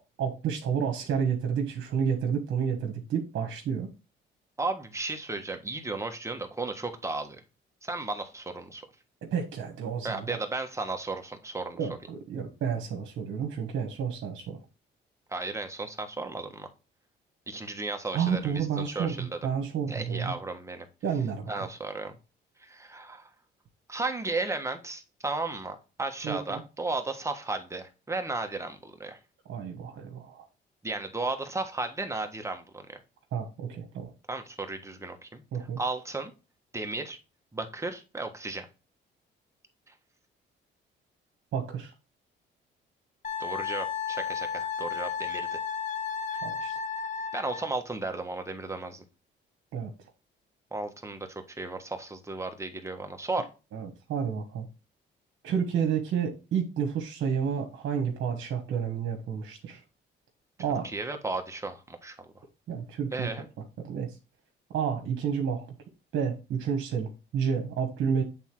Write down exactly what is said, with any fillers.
altmış tavır asker getirdik, şunu getirdik, bunu getirdik deyip başlıyor. Abi bir şey söyleyeceğim. İyi diyorsun, hoş diyorsun da konu çok dağılıyor. Sen bana sorumu sor. E peki hadi o zaman. Ya, ya da ben sana soru, sorumu Yok, sorayım. yok ben sana soruyorum çünkü en son sen sor. Hayır, en son sen sormadın mı? İkinci Dünya Savaşı Aa dedim. doğru ben Winston Churchill sordum. dedim. Ben sordum Ey doğru. yavrum benim. Gönder Ben bakalım. soruyorum. Hangi element, tamam mı, Hı. aşağıda doğada saf halde ve nadiren bulunuyor? Ayvah ayvah. Yani doğada saf halde nadiren bulunuyor. Ha okey tamam. Tamam mı? Soruyu düzgün okuyayım. Hı hı. Altın, demir, bakır ve oksijen. Bakır. Doğru cevap. Şaka şaka. Doğru cevap demirdi. Al işte. Ben olsam altın derdim ama demir demezdim. Evet. Altının da çok şey var, safsızlığı var diye geliyor bana. Sor. Evet. Hadi bakalım. Türkiye'deki ilk nüfus sayımı hangi padişah döneminde yapılmıştır? A. Türkiye ve padişah maşallah. Yani Türkiye B. toprakları neyse. A. ikinci Mahmut. B. üçüncü Selim. C. Abdülme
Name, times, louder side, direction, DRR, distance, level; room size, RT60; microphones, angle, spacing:
voice 1, 0.2-3.9 9.3-10.4 11.8-14.6 18.1-20.3 21.0-21.7 26.2-26.6 29.4-30.5 33.3-34.1 35.5-35.8 41.5-41.9 46.4-46.8 49.7-49.9 53.7-54.7 55.4-59.8 60.6-60.9 62.7-63.3 63.8-64.1 64.7-65.7 66.1-68.2, right 7 dB, 70° right, 3 dB, 1.4 m, -30 dB
voice 2, 4.6-7.4 7.8-8.8 10.0-11.8 15.3-16.7 17.5-19.3 19.9-20.8 21.5-22.2 22.6-23.3 23.9-29.2 30.8-33.0 34.3-35.4 35.8-36.3 36.7-37.2 37.5-38.7 43.4-45.6 47.3-49.0 50.7-53.5 60.8-62.3 63.1-63.5, right 3 dB, 15° right, 5 dB, 1.4 m, -34 dB
Wind instrument woodwind instrument, 43.2-47.7, left 7 dB, 40° left, 1.4 m, -33 dB
8.2 x 3.6 x 4.6 m, 0.31 s
cardioid pair, 90°, 20 cm